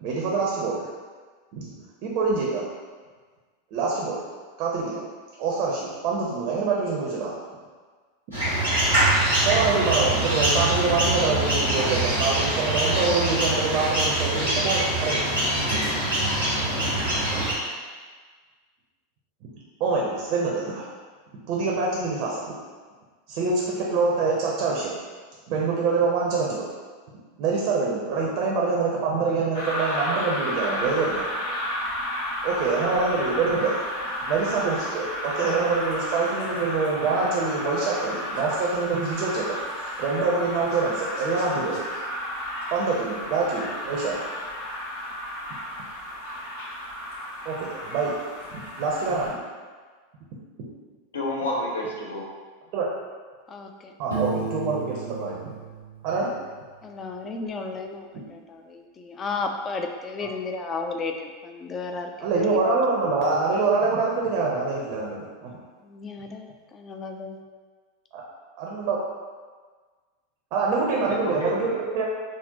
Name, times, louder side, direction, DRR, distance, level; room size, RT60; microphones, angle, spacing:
voice 1, 0.0-0.9 1.5-1.7 2.0-2.6 3.7-4.2 4.6-5.1 5.4-7.3 9.4-15.2 19.8-20.9 21.4-22.4 23.3-25.0 25.5-26.7 27.4-31.2 32.4-33.8 34.3-39.5 39.8-41.8 42.7-44.2 47.4-48.1 48.5-49.3 52.7-52.9 54.0-55.4 56.0-56.3 58.1-58.2 62.2-65.5 68.1-68.2 68.6-69.0 70.5-71.7 71.9-72.0, right 4 dB, 45° right, -3 dB, 0.5 m, -25 dB
sound 1, 8.3-17.5, right 1 dB, 85° left, 1.3 m, -24 dB
sound 2, 29.5-49.3, equal, 55° left, 1.0 m, -32 dB
voice 2, 51.1-52.2 70.9-71.8, left 1 dB, 70° left, -3 dB, 0.6 m, -30 dB
voice 3, 53.5-53.9 56.8-62.6 65.8-67.4, left 4 dB, 25° left, 4 dB, 0.3 m, -34 dB
Piano, 54.1-56.9, right 4 dB, 90° right, 0.7 m, -34 dB
3.7 x 2.0 x 2.8 m, 1.5 s
figure-of-eight pair, 85°, 0 cm